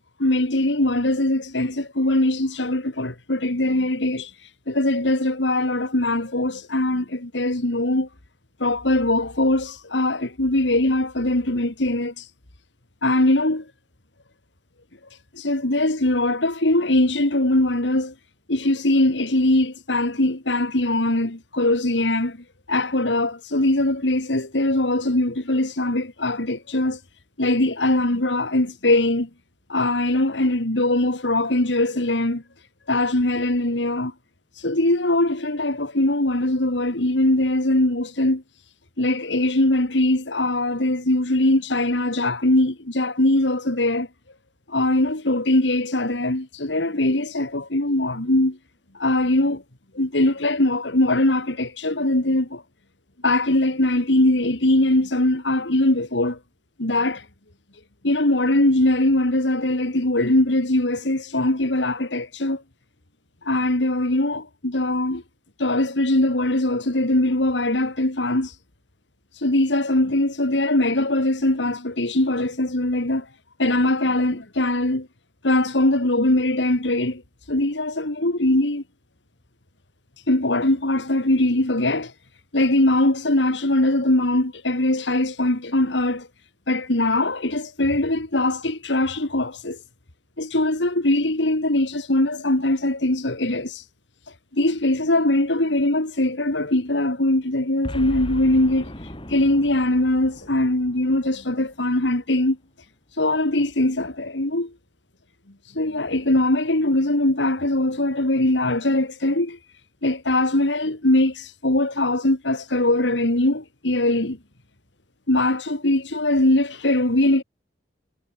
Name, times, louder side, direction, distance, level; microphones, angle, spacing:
voice 1, 0.2-8.1 8.6-12.3 13.0-13.7 15.1-18.1 18.5-27.0 27.4-29.3 29.7-32.4 32.9-34.1 34.5-38.4 39.0-44.1 44.7-48.6 48.9-49.6 49.9-52.6 53.2-56.4 56.8-57.3 58.0-62.6 63.4-65.2 65.6-68.6 69.3-73.3 73.6-75.1 75.4-77.2 77.5-78.8 80.3-82.1 82.5-86.3 86.7-89.8 90.4-93.9 94.3-102.6 103.1-104.7 105.6-109.6 110.0-114.4 115.3-117.4, left 1 dB, 90° left, 2.6 m, -21 dB
Boom, 97.8-102.2, equal, 30° left, 6.0 m, -38 dB
head